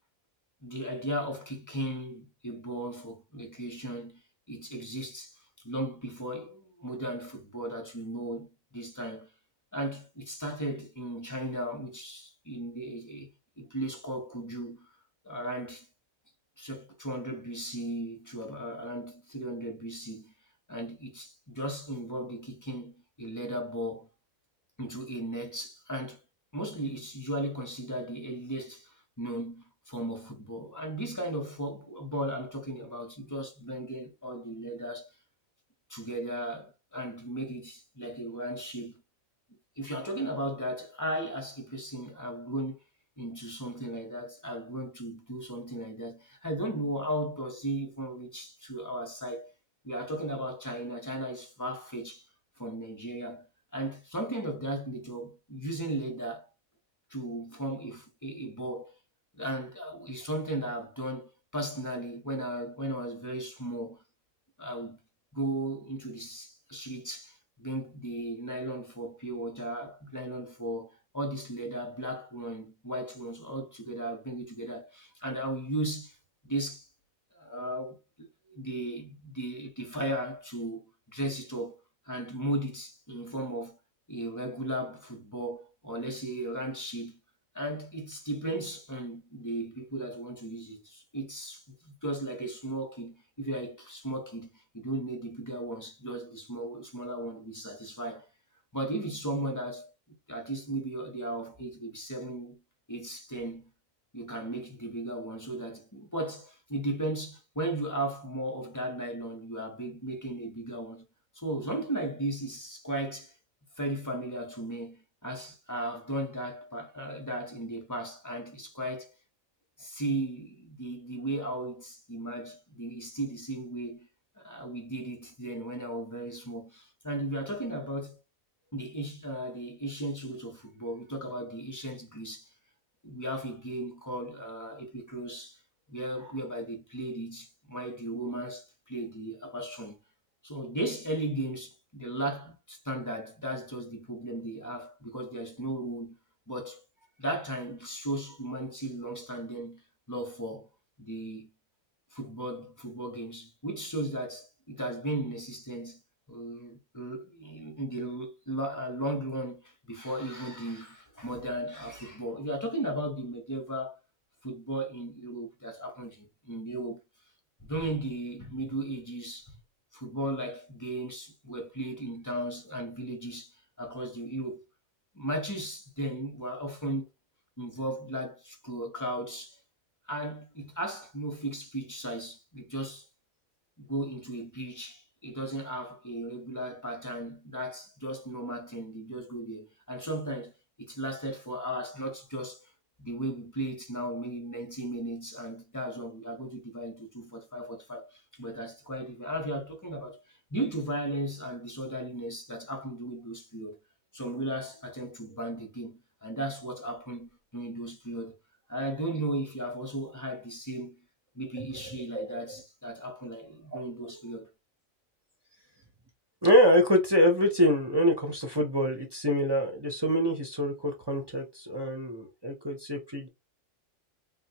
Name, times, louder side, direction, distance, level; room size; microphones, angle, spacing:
voice 1, 0.6-4.2 4.5-5.4 5.6-9.3 9.7-13.3 13.6-14.9 15.2-15.9 16.6-20.3 20.7-24.1 24.8-26.2 26.5-35.1 35.9-39.0 39.8-42.8 43.2-49.5 49.8-52.3 52.6-53.5 53.7-56.5 57.1-58.9 59.3-64.0 64.6-65.0 65.3-76.2 76.4-76.9 77.3-81.8 82.0-83.8 84.1-87.2 87.5-98.3 98.7-99.9 100.3-102.6 102.9-103.7 104.1-111.1 111.3-113.3 113.8-119.1 119.8-124.1 124.4-128.2 128.7-132.5 133.0-135.6 135.9-140.0 140.4-146.2 146.5-146.8 147.2-149.8 150.1-150.7 151.0-151.5 152.1-156.0 156.3-164.0 164.4-167.0 167.6-169.5 169.9-174.6 175.1-177.1 177.6-179.6 180.1-183.1 183.8-190.5 190.8-192.6 193.0-203.8 204.1-208.3 208.7-211.0 211.3-214.5, right 1 dB, 20° left, 0.6 m, -36 dB
voice 2, 216.4-223.3, equal, 35° right, 0.4 m, -25 dB
3.5 x 2.4 x 2.8 m
omnidirectional pair, 1.4 m